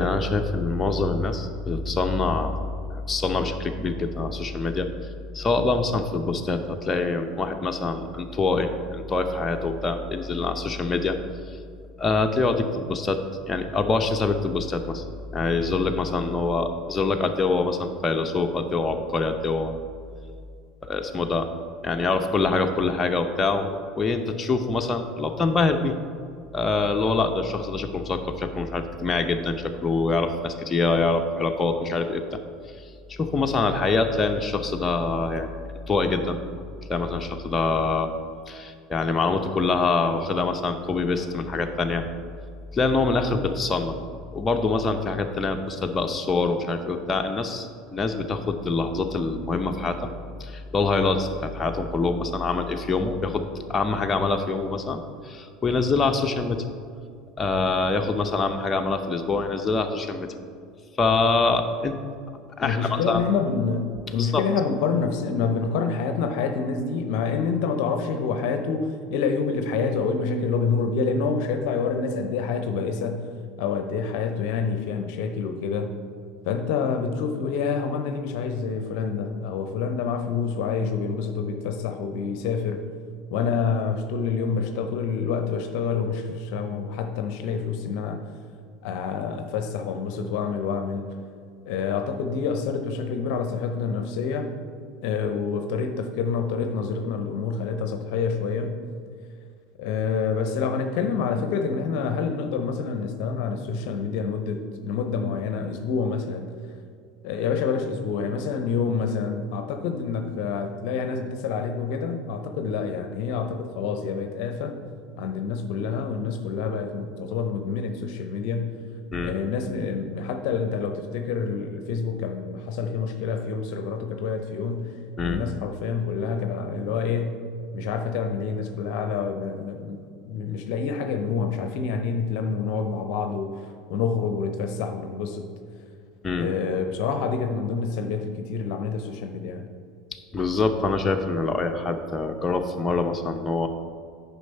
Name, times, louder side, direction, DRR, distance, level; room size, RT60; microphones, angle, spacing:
voice 1, 0.0-11.2 11.5-11.6 12.0-13.2 13.5-15.0 15.3-19.8 20.8-21.5 21.8-26.0 26.5-32.4 32.8-35.5 35.9-36.4 36.9-38.1 38.5-42.0 42.7-43.9 44.3-50.1 50.4-53.4 53.7-56.6 57.4-60.3 61.0-62.0 62.6-63.2 64.2-64.4 119.1-119.3 125.2-125.4 136.2-136.5 140.3-143.7, left 3 dB, 25° left, 4 dB, 0.7 m, -25 dB
voice 2, 62.6-73.2 73.6-75.9 76.4-82.8 83.3-88.2 88.8-91.1 91.7-94.5 95.0-98.7 99.8-106.5 107.2-114.7 115.2-118.7 119.2-124.9 125.2-127.4 127.7-130.0 130.2-133.6 133.9-135.4 136.4-139.7, left 5 dB, 65° left, 7 dB, 0.7 m, -27 dB
9.4 x 5.8 x 4.3 m, 2.2 s
hypercardioid pair, 75°, 0 cm